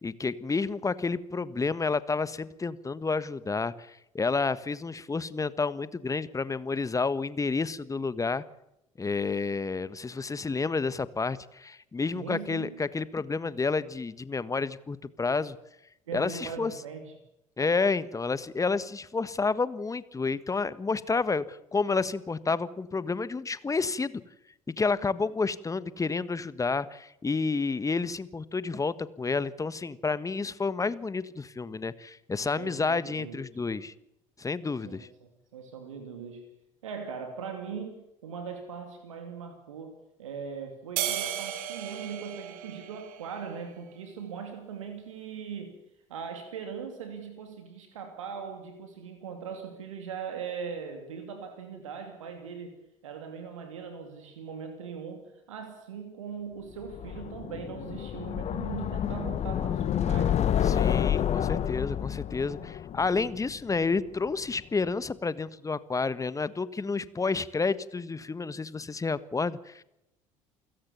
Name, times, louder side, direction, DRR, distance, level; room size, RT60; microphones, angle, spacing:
voice 1, 0.0-8.4 9.0-15.6 16.1-16.7 17.6-24.2 24.8-33.9 34.4-35.1 60.7-69.8, left 4 dB, 20° left, 16 dB, 1.4 m, -30 dB
voice 2, 12.1-12.8 16.1-17.1 32.6-33.8 34.8-36.5 36.8-45.8 46.1-61.0, right 6 dB, 80° right, 6 dB, 2.7 m, -40 dB
sound 1, 41.0-43.6, right 11 dB, 65° right, 2.7 m, -34 dB
sound 2, 56.9-63.9, left 9 dB, 45° left, 1.7 m, -29 dB
28.0 x 17.0 x 7.1 m, 0.87 s
figure-of-eight pair, 60°, 16 cm